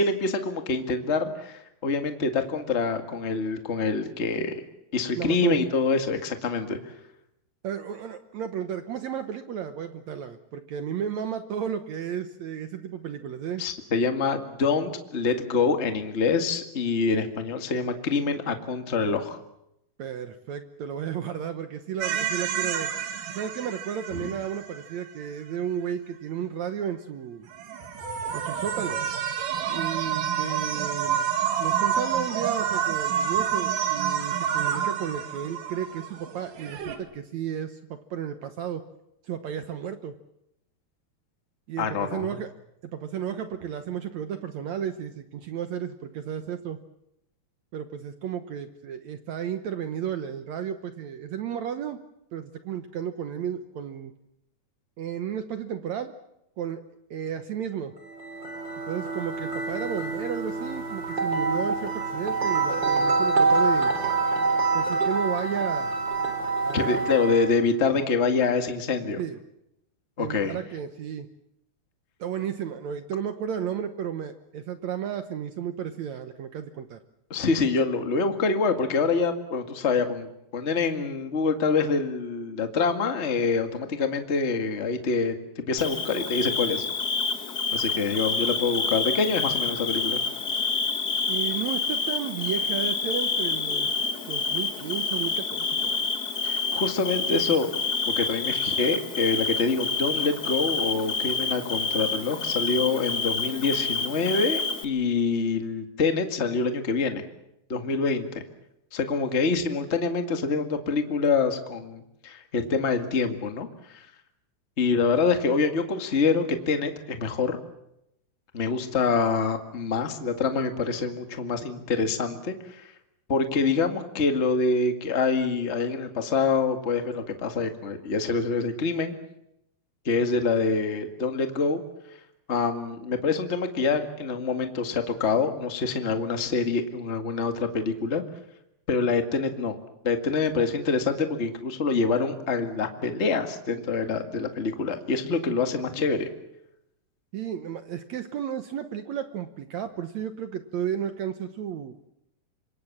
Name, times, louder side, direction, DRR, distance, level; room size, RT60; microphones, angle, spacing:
voice 1, 0.0-4.6 4.9-6.8 13.6-19.4 24.2-24.3 41.8-42.4 66.7-69.2 70.2-70.6 77.3-80.3 80.5-86.9 87.7-90.2 96.4-97.7 98.2-107.2 107.7-108.4 108.9-114.0 114.8-117.6 118.5-122.9 123.3-129.1 130.0-131.8 132.5-138.2 138.9-139.7 140.0-146.3, left 4 dB, 35° left, 6 dB, 1.1 m, -26 dB
voice 2, 5.2-5.6 7.6-13.6 20.0-22.9 23.3-27.5 28.3-29.0 29.7-31.2 31.6-38.8 39.2-40.1 41.7-42.5 42.9-46.8 47.7-52.0 52.3-54.1 55.0-56.1 56.6-56.8 57.1-57.9 58.9-63.9 64.7-65.9 66.6-67.1 69.2-69.4 70.2-71.3 72.2-77.0 87.9-88.2 91.3-93.9 94.3-96.1 147.3-152.1, right 8 dB, 75° right, 9 dB, 1.6 m, -33 dB
sound 1, 22.0-25.2 27.5-37.0, right 8 dB, 60° right, 3.5 m, -28 dB
sound 2, 58.1-67.6, right 3 dB, 30° right, 3.4 m, -26 dB
Bird / Cricket, 85.8-104.8, left 4 dB, 75° left, 0.8 m, -28 dB
26.5 x 24.0 x 7.3 m, 0.82 s
omnidirectional pair, 4.6 m